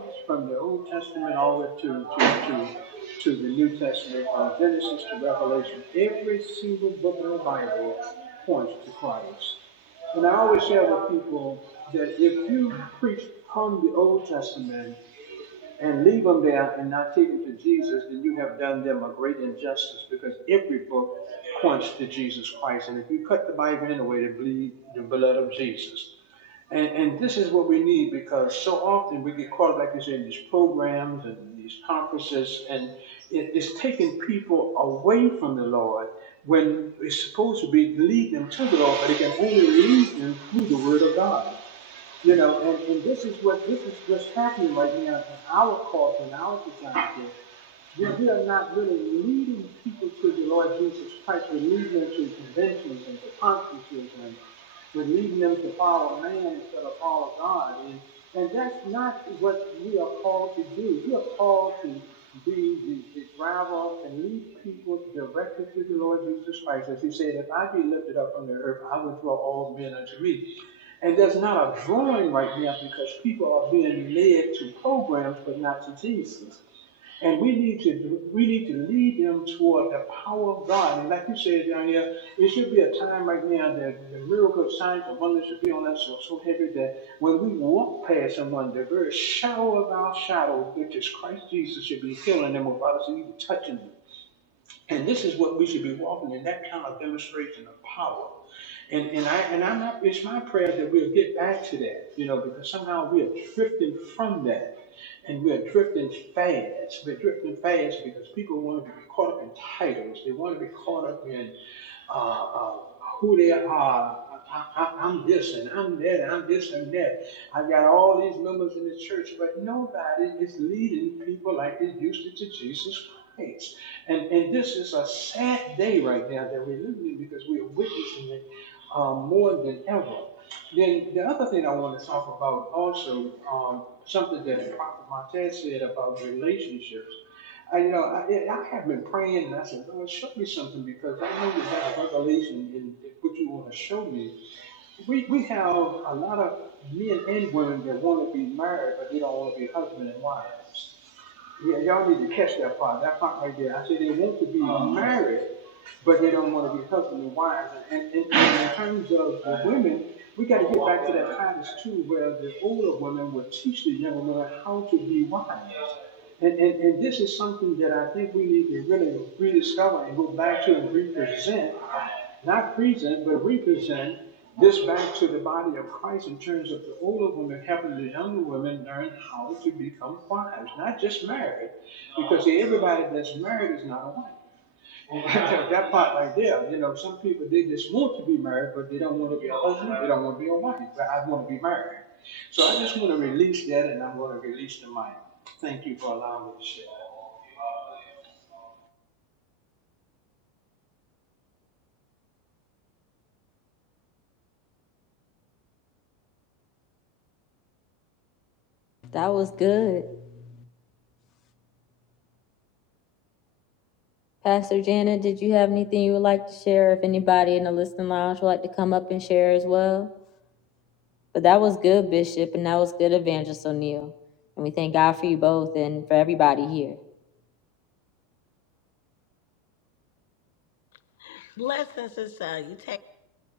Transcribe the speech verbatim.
from the Old Testament all the way to, to, to, to the New Testament, from Genesis to Revelation, every single book in the Bible points to Christ. And I always share with people that if you preach from the Old Testament and leave them there and not take them to Jesus, then you have done them a great injustice, because every book points to Jesus Christ. And if you cut the Bible anyway, to bleed the blood of Jesus. And, and this is what we need, because so often we get caught, like you say, in these programs and these conferences, and it, it's taking people away from the Lord when it's supposed to be leading them to the Lord, but it can only lead them through the Word of God. You know, and, and this is what this is what's happening right now in our culture, in our society. We, we are not really leading people to the Lord Jesus Christ. We're leading them to conventions and to conferences, and we're leading them to follow man instead of follow God. And, and that's not what we are called to do. We are called to be the, the driver and lead people directly to the Lord Jesus Christ. As he said, if I be lifted up from the earth, I will draw all men unto me. And there's not a drawing right now because people are being led to programs but not to Jesus. And we need to we need to lead them toward the power of God. And like you said down here, it should be a time right now that the miracle signs and wonders should be on us so, so heavy that when we walk past someone, the very shadow of our shadow, which is Christ Jesus, should be healing them without us even touching them. And this is what we should be walking in, that kind of demonstration of power. And and I and I'm not, it's my prayer that we'll get back to that, you know, because somehow we are drifting from that. And we're drifting fast. We're drifting fast because people want to be caught up in titles. They want to be caught up in uh, uh, who they are. I, I, I'm this and I'm that and I'm this and that. I've got all these members in the church, but nobody is leading people like they used to to Jesus Christ. And, and this is a sad day right now that we're living in, because we are witnessing it um, more than ever. Then the other thing I want to talk about also, um, something that Prophet Montez said about relationships. I, you know, I, I have been praying, and I said, Lord, show me something, because I know you have a revelation in what you want to show me. We we have a lot of men and women that want to be married, but they don't want to be husband and wives. Yeah, y'all need to catch that part. That part right there. I said they want to be married, but they don't want to be husband and wives. And, and, and in terms of the women, we got to get back to that Titus two, where the older women will teach the younger women how to be wives. And, and, and this is something that I think we need to really rediscover and go back to and represent, not present, but represent this back to the body of Christ in terms of the older women helping the younger women learn how to become wives, not just married, because see, everybody that's married is not a wife. That part right there, you know, some people, they just want to be married, but they don't want to be a husband, they don't want to be a wife, but I want to be married. So I just want to release that, and I'm going to release the mic. Thank you for allowing me to share that. That was good. Pastor Janet, did you have anything you would like to share? If anybody in the listening lounge would like to come up and share as well? But that was good, Bishop, and that was good, Evangelist O'Neill. And we thank God for you both and for everybody here. Blessings and salutations.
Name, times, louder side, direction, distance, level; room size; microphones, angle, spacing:
voice 1, 0.0-9.6 9.9-26.1 26.4-36.1 36.4-94.2 94.7-174.2 174.6-184.3 184.8-195.2 195.5-198.1 198.5-198.7, right 8 dB, 60° right, 2.2 m, -25 dB
voice 2, 209.0-210.6 214.4-220.1 221.3-224.1 224.6-227.0, left 12 dB, 40° left, 1.0 m, -22 dB
voice 3, 231.2-233.0, left 13 dB, 75° left, 1.0 m, -32 dB
24.0 x 22.5 x 5.7 m
supercardioid pair, 140°, 0 cm